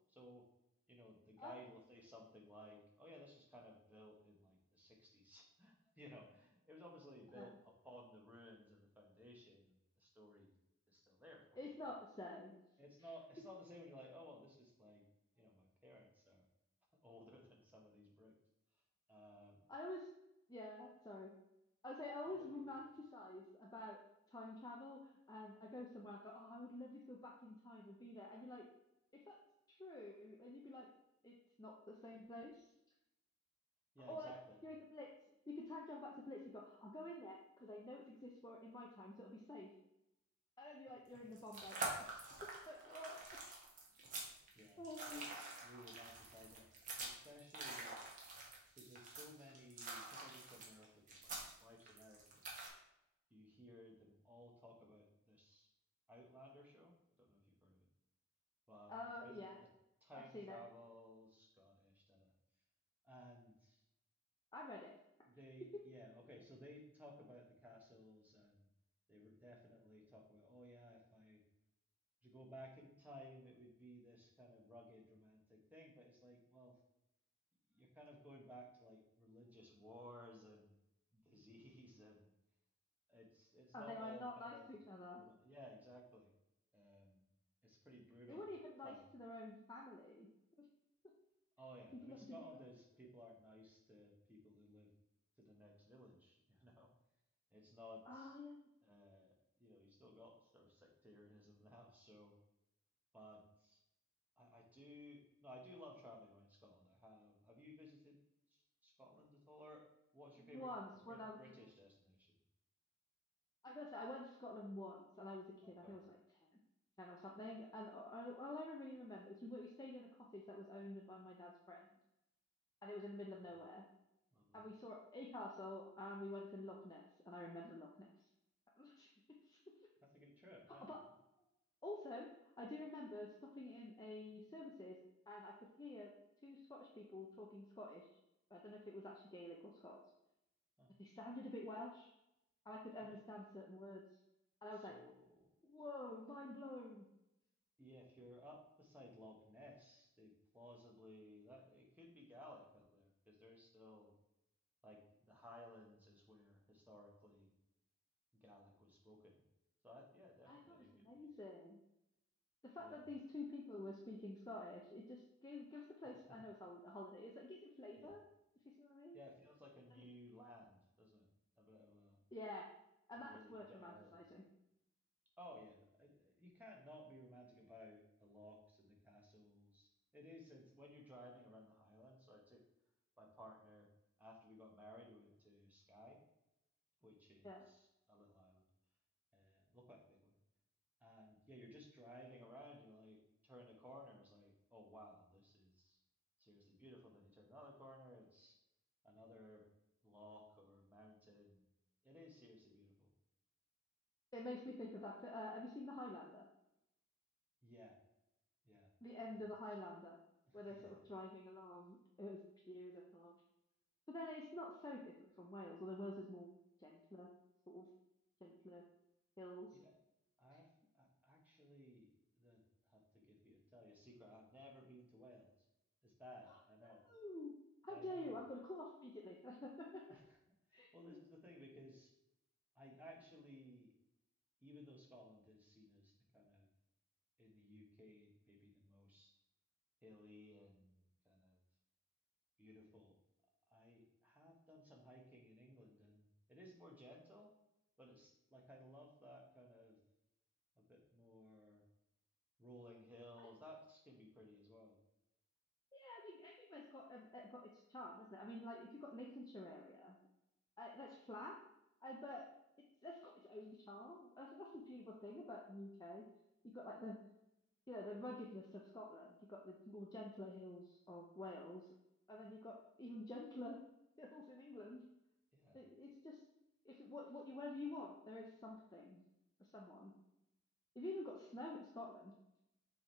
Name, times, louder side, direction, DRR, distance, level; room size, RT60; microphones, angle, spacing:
voice 1, 0.1-0.5 0.9-10.6 10.9-11.9 12.8-15.0 15.4-16.4 17.0-18.3 19.1-19.6 22.3-22.6 33.9-34.6 44.5-44.8 45.1-45.3 45.6-46.7 47.0-48.0 48.8-52.5 53.3-55.7 56.1-57.8 58.7-59.0 59.2-59.7 60.0-62.3 63.0-63.8 65.2-68.7 69.1-71.4 72.2-76.8 77.7-80.8 81.1-82.3 83.1-84.7 85.2-86.3 86.7-87.2 87.6-88.5 88.8-89.0 91.6-94.9 95.4-96.9 97.5-98.4 98.8-99.3 99.6-102.3 103.1-103.8 104.4-108.2 108.5-109.9 110.1-110.7 111.1-112.3 115.6-116.0 124.3-124.6 130.0-130.9 140.8-140.9 143.0-143.2 144.8-145.5 147.8-154.1 154.8-157.5 158.4-159.4 159.8-161.3 162.8-163.0 166.3-166.4 168.0-168.2 169.1-171.3 171.6-172.2 173.2-174.2 175.4-182.6 183.2-183.9 184.2-186.2 187.0-188.6 189.3-190.3 191.0-196.0 196.4-198.5 199.0-199.6 200.0-201.6 202.0-203.1 207.6-208.0 208.6-208.9 209.3-209.4 210.7-211.0 219.7-220.0 220.4-220.7 220.9-222.1 222.4-225.5 226.0-227.0 227.9-228.3 230.1-230.4 230.7-232.1 232.7-233.9 234.6-236.7 237.4-239.3 240.0-241.6 242.6-243.2 243.7-247.5 248.0-250.0 250.8-251.8 252.6-254.9 275.5-275.8, left 1 dB, 10° right, -1 dB, 1.1 m, -60 dB
voice 2, 11.6-12.6 19.7-20.1 20.5-21.3 21.8-24.0 24.3-28.7 29.3-29.4 29.7-30.9 31.2-32.6 34.1-34.3 34.6-35.1 35.5-39.7 40.6-41.9 42.7-43.3 44.8-45.2 58.9-59.6 60.1-60.6 64.5-64.9 83.7-85.2 88.3-90.3 90.6-90.7 92.0-92.5 98.1-98.6 110.4-111.5 113.6-116.2 117.0-121.8 122.8-123.8 124.5-128.1 128.8-129.1 129.4-129.6 130.9-131.0 131.8-133.3 133.5-135.0 135.3-136.1 136.4-138.1 138.5-140.0 141.0-142.1 142.6-144.0 144.6-144.9 145.6-147.1 160.5-161.8 162.6-168.2 168.8-169.2 170.0-170.1 172.3-172.7 173.1-174.4 187.4-187.6 204.3-206.4 209.0-210.2 210.5-212.4 212.7-213.3 214.1-216.5 216.8-217.3 217.7-217.8 218.4-218.8 219.4-219.7 226.9-227.5 227.8-230.2 230.7-231.2 255.9-257.6 257.9-260.2 260.8-261.6 262.0-262.5 263.0-266.2 266.7-267.2 267.9-271.9 272.3-273.8 274.2-275.0 275.7-276.4 276.8-279.2 279.6-280.1 281.0-282.3, left 1 dB, 20° left, -1 dB, 0.6 m, -50 dB
sound 1, 41.2-52.7, right 2 dB, 40° right, 1.3 m, -48 dB
6.8 x 3.6 x 4.4 m, 0.83 s
head